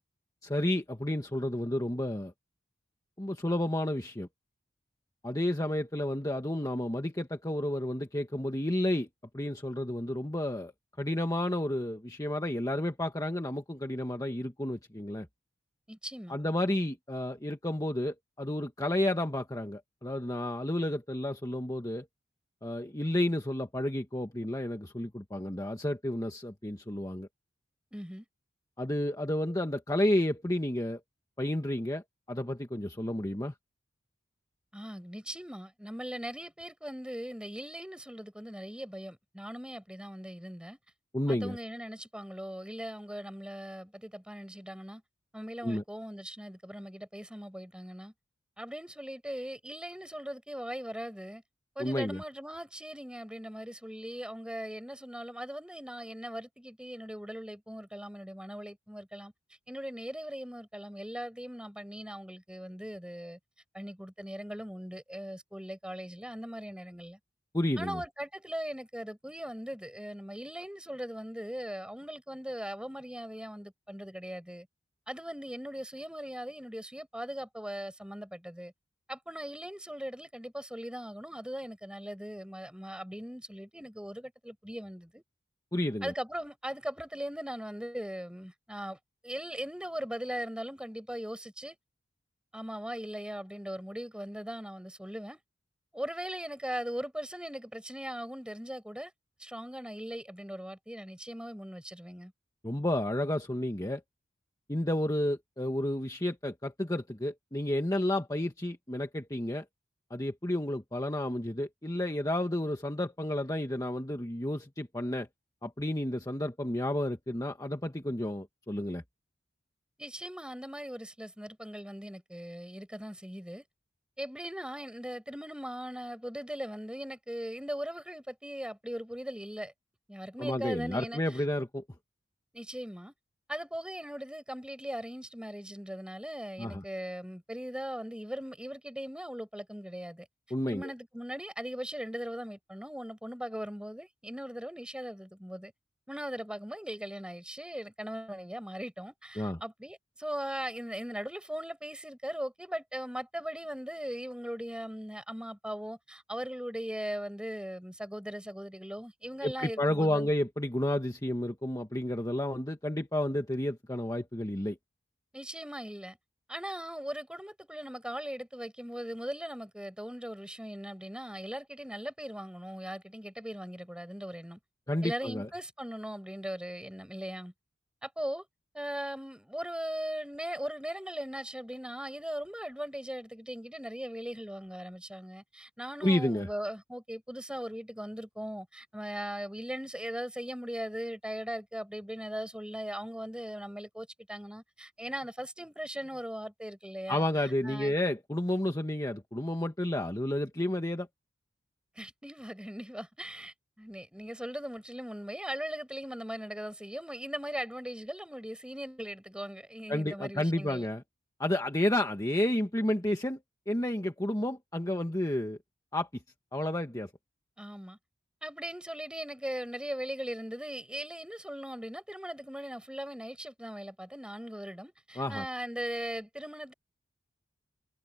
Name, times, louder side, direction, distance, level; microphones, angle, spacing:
voice 1, 0.4-2.3 3.2-4.3 5.2-9.1 9.3-10.7 11.0-15.3 16.3-22.1 22.6-27.3 28.8-31.0 31.4-33.5 41.1-41.6 45.6-45.8 51.8-52.2 67.5-68.0 85.7-86.1 102.6-104.0 104.7-109.6 110.1-115.3 115.6-119.0 130.4-131.8 136.6-136.8 140.5-140.9 149.4-149.6 159.4-164.8 174.9-175.5 186.0-186.5 197.1-201.1 209.9-211.0 211.4-213.4 213.7-215.6 215.9-216.1 216.5-217.1 225.1-225.4, left 1 dB, 20° left, 1.4 m, -31 dB
voice 2, 15.9-16.4 27.9-28.2 34.7-40.8 41.3-45.0 45.3-48.1 48.6-51.4 51.8-59.3 59.7-63.4 63.7-67.2 67.8-74.7 75.1-78.7 79.1-85.2 86.0-89.0 89.2-91.8 92.5-95.4 95.9-99.1 99.4-102.3 120.0-123.6 124.2-129.7 130.1-131.4 132.5-133.1 133.5-140.3 140.7-145.7 146.1-160.3 165.3-166.2 166.5-174.6 175.0-177.5 178.0-178.5 178.7-197.3 197.6-197.9 202.0-210.9 217.6-218.0 218.4-226.7, equal, 5° right, 5.7 m, -39 dB
head